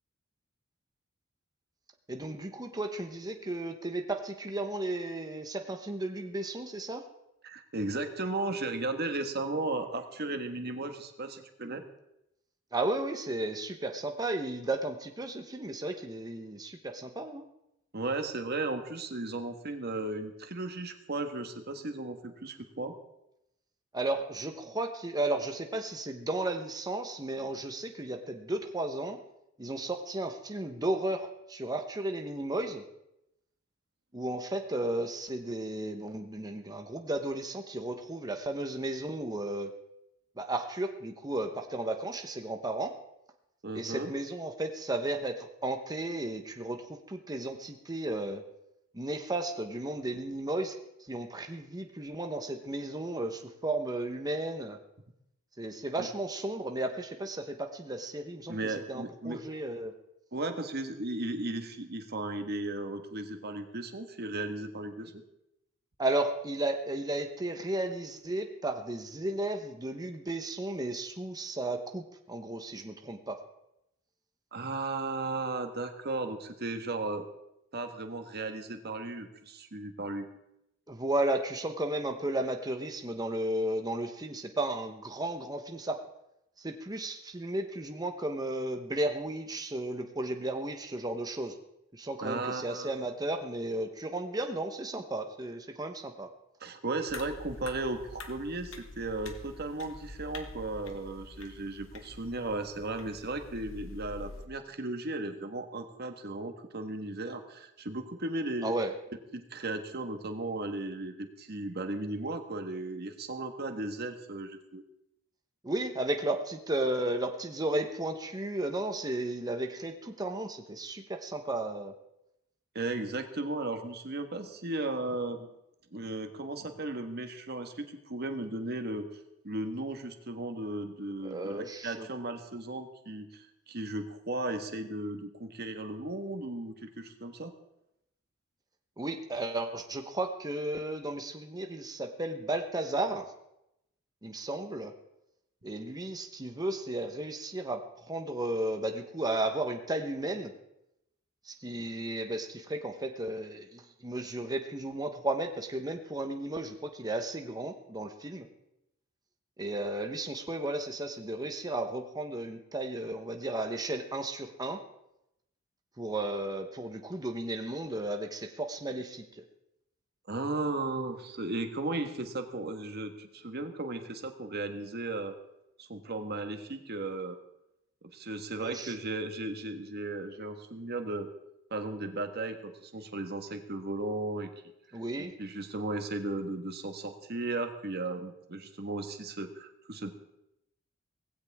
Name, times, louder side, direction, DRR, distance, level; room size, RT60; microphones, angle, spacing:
voice 1, 2.1-7.0 12.7-17.4 23.9-29.2 29.6-32.8 34.1-39.7 40.4-42.9 43.7-48.4 48.9-50.7 51.0-54.8 55.6-59.9 66.0-73.4 80.9-86.0 86.6-91.6 91.9-96.3 108.6-108.9 115.6-121.9 131.2-132.1 139.0-143.3 144.2-144.9 145.6-150.5 151.4-158.5 159.6-164.8 166.0-169.4 178.6-178.9 184.9-185.3, right 1 dB, 20° right, 5 dB, 1.0 m, -34 dB
voice 2, 7.4-11.8 17.9-22.9 43.6-44.1 56.0-56.1 58.5-59.4 60.3-65.2 74.5-77.3 77.7-80.2 92.2-93.0 96.6-108.7 109.3-114.8 122.7-125.5 125.9-129.1 129.4-137.5 170.3-175.3 175.8-177.4 178.1-181.3 181.7-184.5 185.4-190.1, right 2 dB, 55° right, 6 dB, 1.5 m, -35 dB
sound 1, 97.1-104.5, left 2 dB, 90° left, 1.5 m, -46 dB
18.0 x 16.0 x 3.6 m, 0.83 s
head